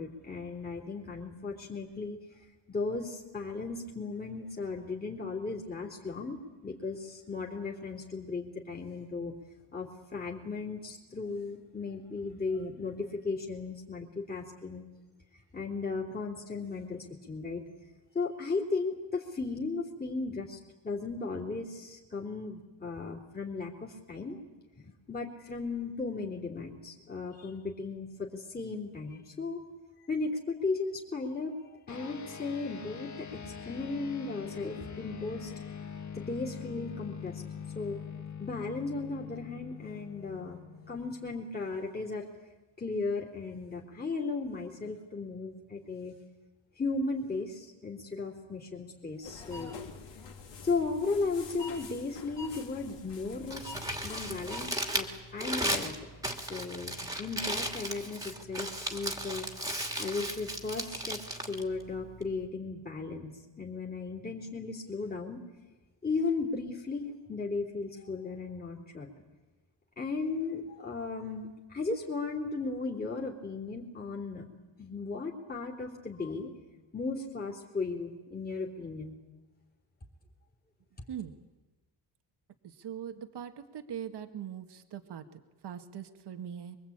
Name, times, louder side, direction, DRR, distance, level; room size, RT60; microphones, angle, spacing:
voice 1, 0.0-2.2 2.7-6.4 6.6-9.3 9.7-14.8 15.5-17.6 18.1-20.6 20.8-24.4 24.8-29.6 30.1-31.5 31.9-35.5 36.1-37.4 37.7-38.0 38.4-40.6 40.9-42.3 42.8-46.1 46.8-49.7 50.6-53.7 54.0-55.1 55.3-55.9 56.5-59.5 59.9-61.2 61.5-63.3 63.6-65.4 66.0-69.1 70.0-74.4 74.8-76.5 76.9-79.2, left 3 dB, 20° left, -1 dB, 3.3 m, -36 dB
sound 1, 31.9-41.6, left 7 dB, 40° left, 1.9 m, -43 dB
Supermarket inside, 49.2-54.7, left 3 dB, 65° left, 3.6 m, -46 dB
Crumpling crinkling, 53.3-62.5, right 1 dB, 10° right, 2.5 m, -36 dB
voice 2, 82.6-86.8, right 9 dB, 60° right, 7 dB, 1.8 m, -41 dB
24.5 x 23.0 x 8.7 m, 1.2 s
cardioid pair, 125°, 46 cm